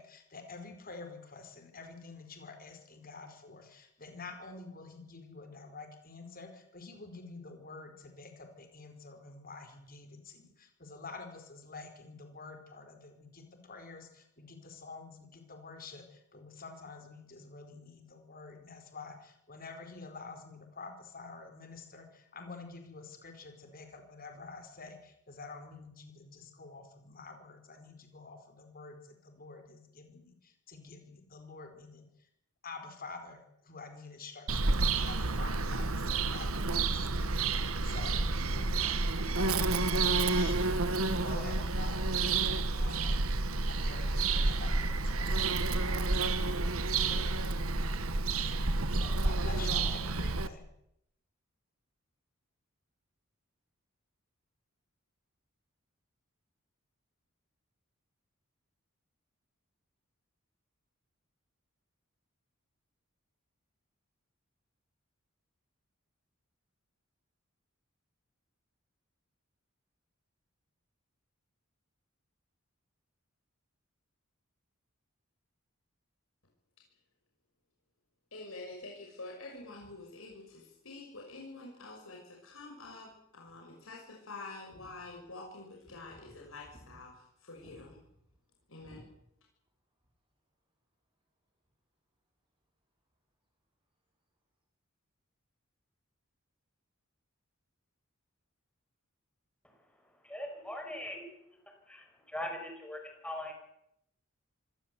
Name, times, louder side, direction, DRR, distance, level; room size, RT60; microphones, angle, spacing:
voice 1, 0.0-32.3 32.6-43.3 43.7-46.2 46.8-50.7, left 4 dB, 45° left, 6 dB, 4.7 m, -49 dB
Bird vocalization bird call bird song, 34.5-50.5, right 3 dB, 80° right, 1.6 m, -30 dB
voice 2, 78.3-87.1 87.4-88.0 88.7-89.0, left 2 dB, 65° left, 0 dB, 6.2 m, -47 dB
sound 1, 79.6-81.7 82.3-83.2 83.5-83.6 83.9-84.0 84.4-89.7 90.0-90.2 91.7-91.8, equal, 25° right, 6.9 m, -60 dB
voice 3, 99.6-101.3 101.7-103.5, left 1 dB, 5° left, 3 dB, 5.9 m, -42 dB
25.0 x 18.0 x 8.2 m, 0.78 s
head